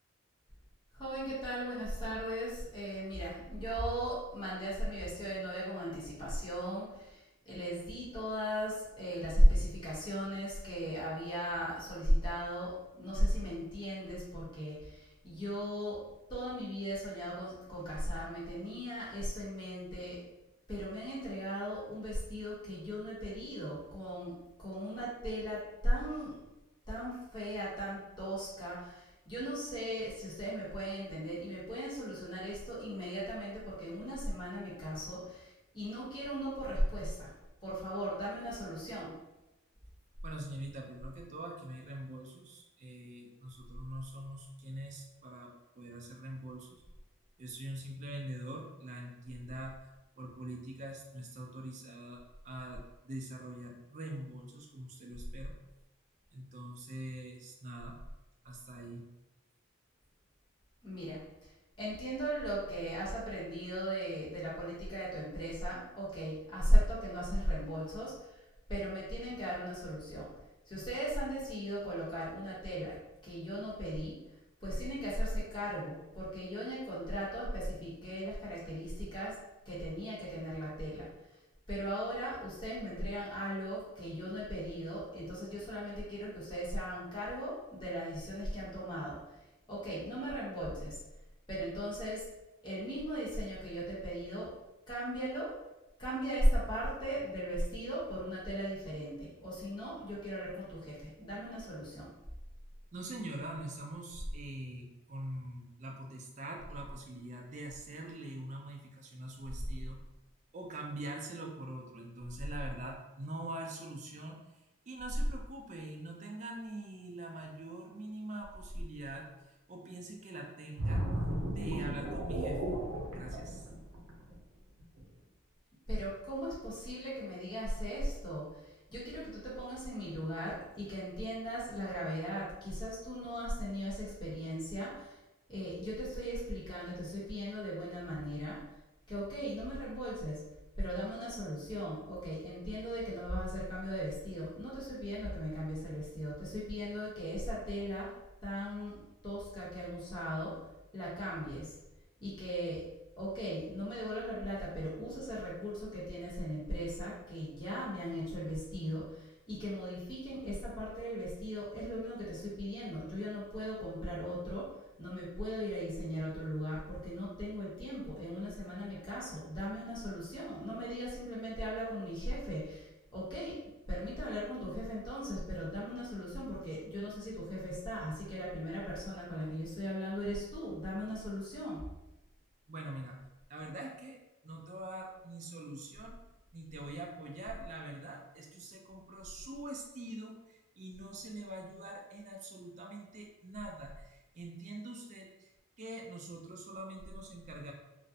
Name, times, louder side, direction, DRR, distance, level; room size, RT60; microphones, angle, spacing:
voice 1, 0.9-16.0 16.3-20.2 20.7-26.4 26.9-37.3 37.6-39.1 60.8-61.5 61.8-68.4 68.7-70.3 70.7-74.2 74.6-79.4 79.6-81.1 81.7-91.0 91.5-92.3 92.6-94.5 94.9-95.6 96.0-102.1 125.9-135.2 135.5-138.6 139.1-140.4 140.8-148.2 148.4-150.6 150.9-151.7 152.2-152.9 153.2-173.6 173.9-181.8, equal, 20° left, -8 dB, 0.8 m, -37 dB
voice 2, 40.2-46.8 47.4-49.9 50.2-55.5 56.3-58.0 58.4-59.0 102.9-110.0 110.5-114.4 114.9-121.1 121.5-122.8 123.1-123.6 182.7-183.2 183.5-186.2 186.5-195.5 195.8-197.7, right 1 dB, 35° right, 1 dB, 0.3 m, -44 dB
sound 1, 120.8-124.4 124.8-125.0, right 1 dB, 85° right, 0.6 m, -35 dB
2.4 x 2.0 x 2.6 m, 0.99 s
head